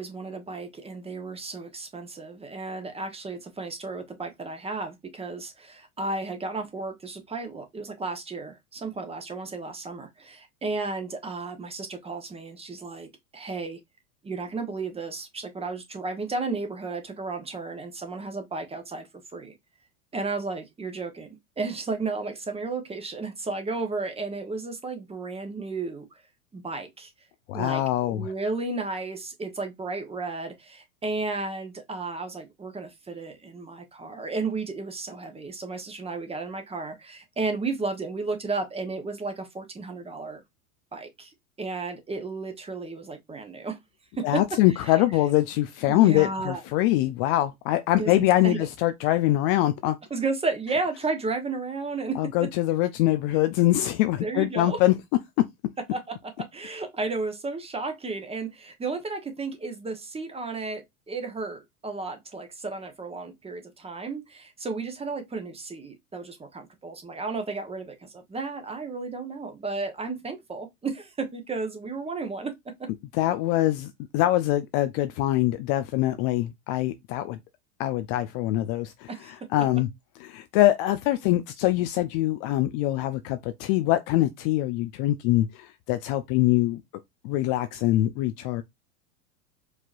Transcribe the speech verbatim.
always wanted a bike and they were so expensive. And actually, it's a funny story with the bike that I have because I had gotten off work. This was probably, it was like last year, some point last year, I want to say last summer. And uh, my sister calls me and she's like, hey, you're not going to believe this. She's like, when I was driving down a neighborhood, I took a wrong turn and someone has a bike outside for free. And I was like, you're joking. And she's like, no, I'm like, send me your location. And so I go over and it was this like brand new bike. Wow. Like really nice. It's like bright red. And uh, I was like, we're going to fit it in my car. And we did, it was so heavy. So my sister and I, we got in my car and we've loved it. And we looked it up and it was like a fourteen hundred dollars bike. And it literally was like brand new. That's incredible that you found it for Yeah. free. Wow. I, I It was, maybe I need to start driving around, huh? I was going to say, yeah, try driving around I'll and go to the rich neighborhoods and see what there they're you go. dumping. I know, it was so shocking. And the only thing I could think is the seat on it, it hurt a lot to like sit on it for long periods of time. So we just had to like put a new seat that was just more comfortable. So I'm like, I don't know if they got rid of it because of that. I really don't know. But I'm thankful because we were wanting one. That was that was a, a good find, definitely. I that would I would die for one of those. Um, the other thing, so you said you um you'll have a cup of tea. What kind of tea are you drinking that's helping you relax and recharge?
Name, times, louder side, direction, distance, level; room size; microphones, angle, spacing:
voice 1, 0.0-13.8 14.2-19.1 19.3-19.5 20.1-26.1 26.5-27.1 27.5-40.4 40.9-41.3 41.6-43.8 44.2-44.4 44.8-45.0 45.9-46.6 48.0-48.6 50.1-52.5 54.2-54.8 55.9-72.9 79.1-79.4, right 3 dB, 15° right, 1.0 m, -33 dB
voice 2, 27.5-28.3 44.2-50.0 52.2-54.9 73.1-77.4 77.8-79.9 80.2-86.8 87.2-88.6, left 15 dB, 40° left, 0.4 m, -24 dB
4.8 x 2.8 x 2.5 m
hypercardioid pair, 110°, 44 cm